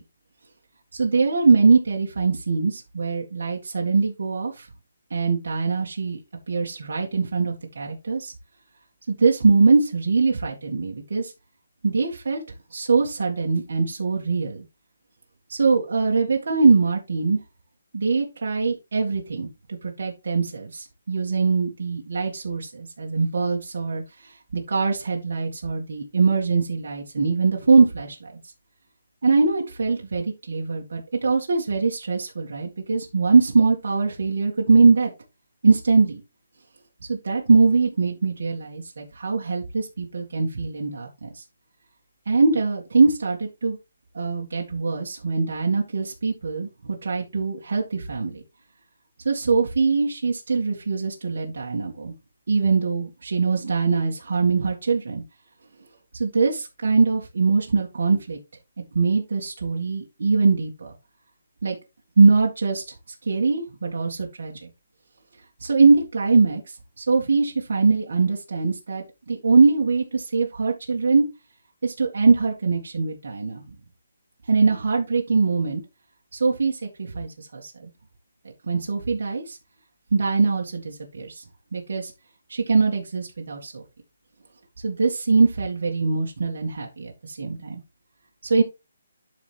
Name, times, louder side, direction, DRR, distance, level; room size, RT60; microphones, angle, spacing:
voice 1, 0.9-4.7 5.1-6.2 6.5-8.3 9.1-11.3 11.8-12.4 12.7-14.6 15.5-17.4 17.9-19.5 19.8-24.0 24.5-28.3 29.2-35.1 35.6-36.2 37.1-41.3 42.3-43.8 44.1-48.4 49.2-52.1 52.5-55.2 56.2-58.4 58.9-60.9 61.6-61.8 62.2-62.8 63.3-64.5 65.6-66.6 67.0-71.2 71.8-73.6 74.5-75.8 76.4-77.9 78.7-79.6 80.1-81.4 81.7-82.1 82.5-83.8 84.8-87.8 88.4-88.6, right 4 dB, 55° right, -1 dB, 2.0 m, -22 dB
11.5 x 4.3 x 3.4 m, 0.25 s
hypercardioid pair, 175°, 0 cm